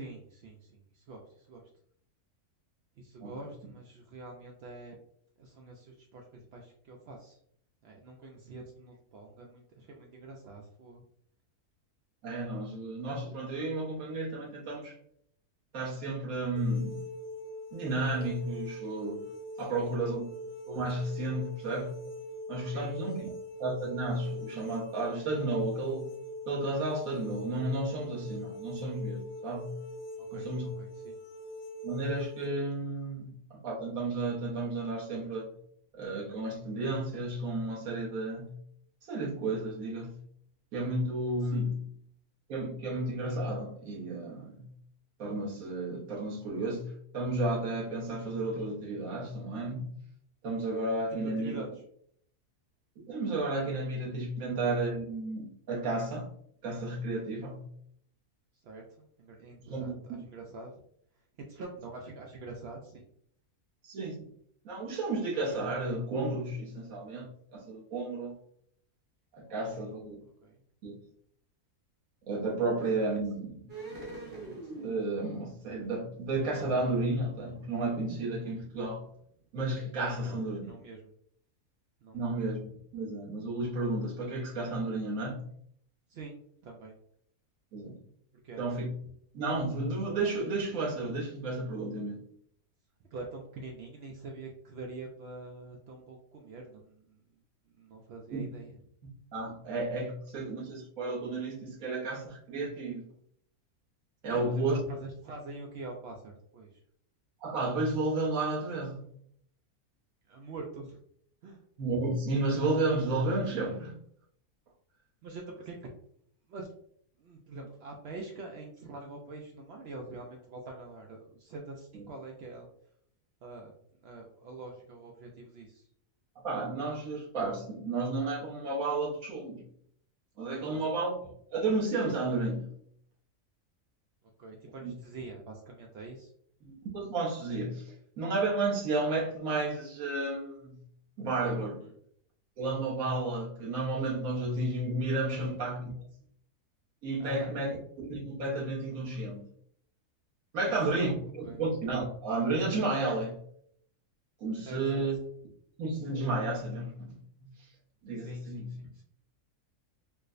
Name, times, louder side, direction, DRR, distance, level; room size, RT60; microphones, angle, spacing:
voice 1, 0.0-1.6 3.0-4.9 5.4-7.4 7.8-11.0 19.7-19.9 22.6-23.3 30.2-30.5 30.8-31.2 41.4-41.7 51.2-51.7 54.4-54.6 58.5-60.7 61.4-63.0 69.7-69.9 70.2-70.6 73.0-73.1 80.1-81.0 82.0-82.4 86.1-86.9 88.4-88.6 93.1-97.2 97.7-98.8 104.3-106.8 110.3-111.0 111.4-111.6 115.2-115.9 116.5-116.7 117.2-122.7 123.4-123.7 124.0-125.9 130.6-130.8 134.4-136.3 141.8-141.9 145.3-145.6 147.2-147.6 150.6-151.0 151.4-151.6 154.6-155.1 158.2-159.0, right 3 dB, 85° right, 0 dB, 0.5 m, -45 dB
voice 2, 12.2-14.9 15.7-17.0 17.7-19.2 19.6-20.2 20.7-21.9 22.5-23.3 23.6-26.1 26.5-29.7 30.3-30.7 31.8-35.5 35.9-38.5 39.1-40.2 40.7-41.8 42.5-44.7 45.2-46.9 47.1-49.9 50.4-51.5 53.0-56.3 56.6-57.6 59.6-60.2 63.8-64.3 64.6-68.3 69.3-70.2 70.8-70.9 72.3-73.7 74.8-79.0 79.5-80.6 82.1-85.4 87.7-88.0 88.6-88.9 89.3-92.2 98.3-98.4 99.3-103.0 104.2-104.8 107.4-109.0 111.8-114.0 121.9-122.0 126.4-129.6 130.4-132.6 134.8-134.9 136.6-140.8 141.2-141.8 142.6-145.9 147.0-147.8 148.0-149.4 150.5-153.4 154.4-155.2 155.8-157.5 158.0-158.7, right 2 dB, 65° right, -3 dB, 1.3 m, -32 dB
sound 1, 16.6-32.5, equal, 75° left, 0.6 m, -42 dB
sound 2, 73.7-79.1 79.4-79.5, right 3 dB, 40° right, 1.0 m, -46 dB
4.6 x 2.1 x 2.4 m, 0.66 s
omnidirectional pair, 1.6 m